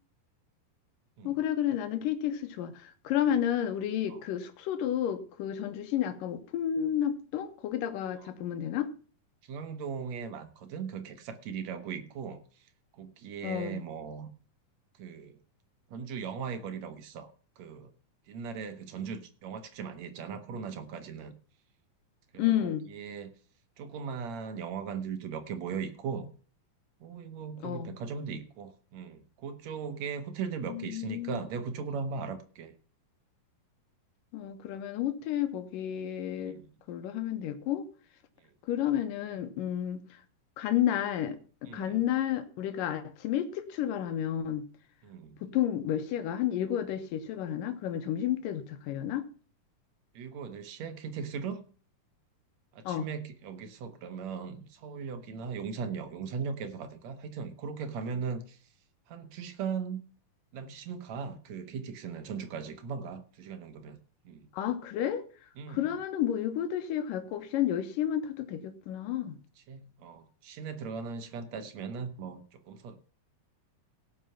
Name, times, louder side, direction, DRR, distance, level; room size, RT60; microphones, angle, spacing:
voice 1, 1.2-8.9 13.4-13.8 22.4-22.9 27.6-28.0 30.7-31.4 34.3-36.6 36.9-37.9 38.6-40.2 40.6-44.7 45.4-49.3 52.8-53.1 64.5-69.4, left 10 dB, 75° left, 10 dB, 2.7 m, -31 dB
voice 2, 9.4-14.3 15.0-15.4 15.9-17.3 17.6-17.9 18.3-21.3 22.3-22.4 22.9-23.3 23.8-26.3 27.0-32.7 36.4-36.7 41.7-42.0 45.0-45.4 50.1-51.6 52.7-58.6 59.1-60.0 60.5-64.0 64.2-64.5 65.6-65.8 69.7-73.1, right 6 dB, 60° right, 9 dB, 2.1 m, -38 dB
17.0 x 6.3 x 5.7 m, 0.41 s
omnidirectional pair, 4.1 m